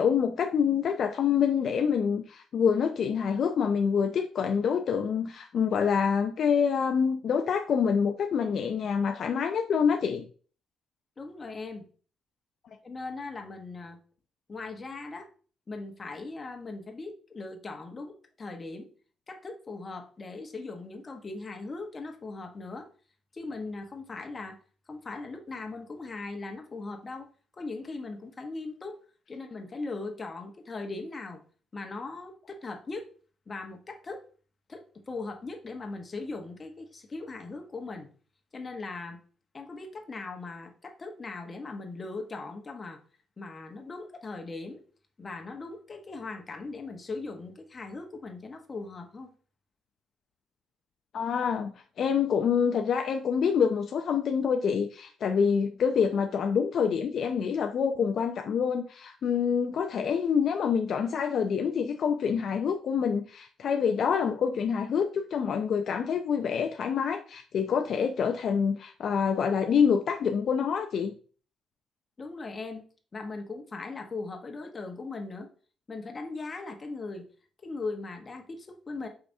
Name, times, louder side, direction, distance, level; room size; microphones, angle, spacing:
voice 1, 0.0-10.2 51.1-51.7 52.0-71.1, left 7 dB, 60° left, 0.3 m, -26 dB
voice 2, 11.2-11.9 12.8-14.0 14.5-15.3 15.7-18.9 19.3-22.9 23.3-24.6 24.9-27.3 27.6-29.0 29.3-31.4 31.7-33.1 33.5-34.2 34.7-34.8 35.1-38.1 38.5-39.2 39.5-43.0 43.4-44.8 45.2-49.3 72.2-72.8 73.1-75.5 75.9-77.3 77.6-79.1, left 3 dB, 30° left, 0.9 m, -39 dB
4.7 x 3.2 x 2.6 m
cardioid pair, 90°, 0 cm